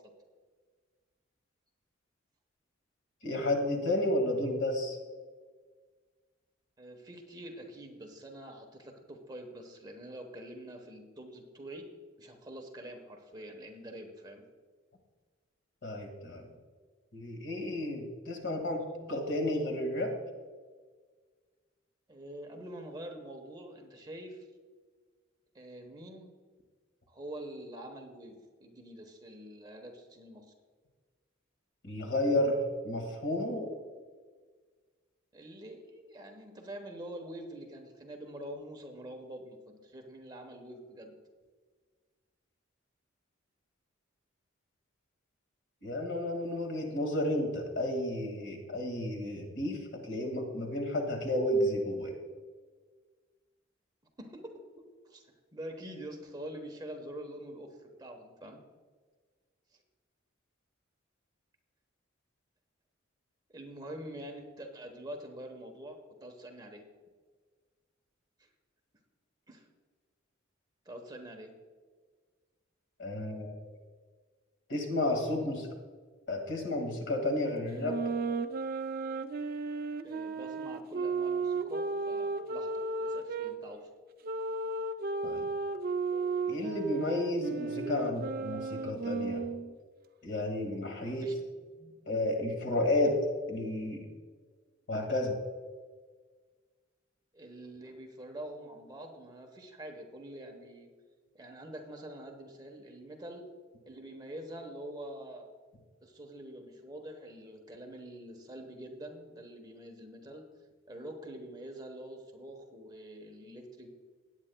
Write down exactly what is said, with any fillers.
في حد تاني ولا دول بس؟ آه، في كتير اكيد، بس انا حطيت لك التوب فايف بس، لان انا لو اتكلمنا في التوبز بتوعي مش هنخلص كلام حرفيا، لان ده راب فاهم. طيب تمام. ايه تسمع نوع موسيقى تاني غير الراب؟ أه قبل ما نغير الموضوع، انت شايف أه مين هو اللي عمل ويف الجديدة في الراب الصيني المصري؟ يغير مفهومه. اللي يعني انت فاهم، اللي هو الويف اللي كانت الخناقة بين مروان موسى ومروان بابلو، فانت شايف مين اللي عمل ويف بجد؟ يعني انا من وجهة نظري انت اي اي بيف هتلاقيه ما ما بين حد هتلاقي ويجز جواه. ده اكيد يا اسطى، هو اللي بيشغل زرار الاون والاوف بتاعهم فاهم. المهم يعني انت دلوقتي نغير الموضوع، كنت عاوز تسألني عليه. كنت عاوز تسألني عليه. أه تسمع صوت موسيقى، أه تسمع موسيقى تانية غير الراب؟ أه بسمع كل انواع الموسيقى، فبراحتك اسأل في اللي انت عاوزه. طيب، ايه اللي بيميز موسيقى عن موسيقى تانية؟ يعني من ناحية مفيش. أه الفروقات ال- وهكذا. اللي بيفرقهم عن بعض ما فيش حاجة، كل يعني يعني عندك مثلا أدي مثال الميتال، اللي بيميزها اللي هو الصوت اللي بيبقى مش واضح، الكلام السلبي جدا، ده اللي بيميز الميتال. الروك اللي بيميزها اللي هو الصراخ والإلكتريك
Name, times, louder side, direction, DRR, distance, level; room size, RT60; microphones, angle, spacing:
voice 1, 3.2-5.0 15.8-16.5 17.1-18.8 19.1-20.1 31.8-33.7 45.8-52.1 73.0-73.5 74.7-75.7 76.3-78.0 85.2-85.5 86.1-86.2 86.5-89.4 90.2-91.3 92.1-93.2 93.5-94.0 94.9-95.4, left 1 dB, 60° left, 2 dB, 1.9 m, -32 dB
voice 2, 6.8-11.9 12.2-14.4 18.4-19.3 22.1-24.5 25.5-26.3 27.1-30.5 35.3-41.1 54.2-58.6 63.5-66.8 68.4-68.5 69.5-69.7 70.8-71.5 80.0-83.9 91.0-92.1 97.3-100.9 101.3-103.5 103.9-105.5 106.0-110.5 110.9-113.9, right 1 dB, 20° right, 3 dB, 1.0 m, -46 dB
sound 1, 77.7-83.5 84.2-89.7, right 4 dB, 50° right, 0.4 m, -34 dB
18.0 x 8.7 x 2.2 m, 1.5 s
head